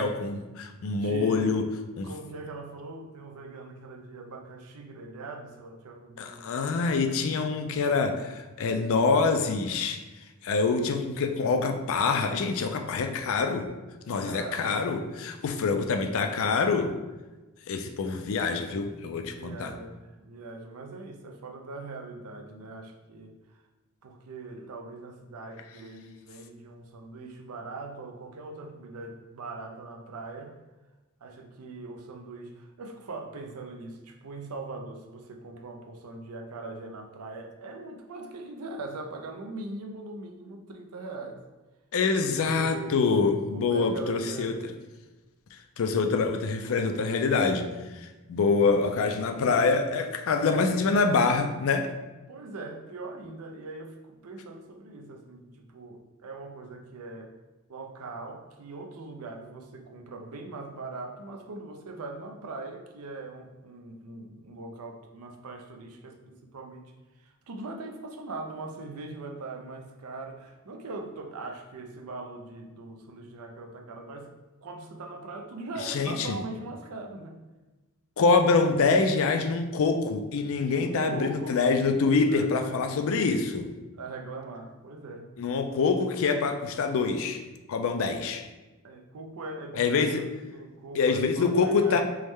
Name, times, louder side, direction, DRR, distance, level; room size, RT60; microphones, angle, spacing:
voice 1, 0.0-1.6 2.0-2.1 6.2-10.0 10.4-13.7 14.1-16.9 17.7-19.7 41.9-44.5 45.8-47.7 47.9-51.9 75.8-76.4 78.2-83.7 85.4-87.4 87.7-88.4 89.7-90.2 91.0-92.0, left 4 dB, 65° left, 6 dB, 0.4 m, -25 dB
voice 2, 0.7-1.6 2.0-6.5 14.2-14.8 15.4-16.0 19.1-23.6 24.0-30.6 31.2-41.4 42.1-43.0 43.5-44.7 52.3-57.4 57.7-74.3 74.6-77.5 80.8-81.6 82.3-82.8 83.9-85.3 88.8-92.0, right 3 dB, 80° right, 3 dB, 0.5 m, -41 dB
3.5 x 3.2 x 3.1 m, 1.1 s
head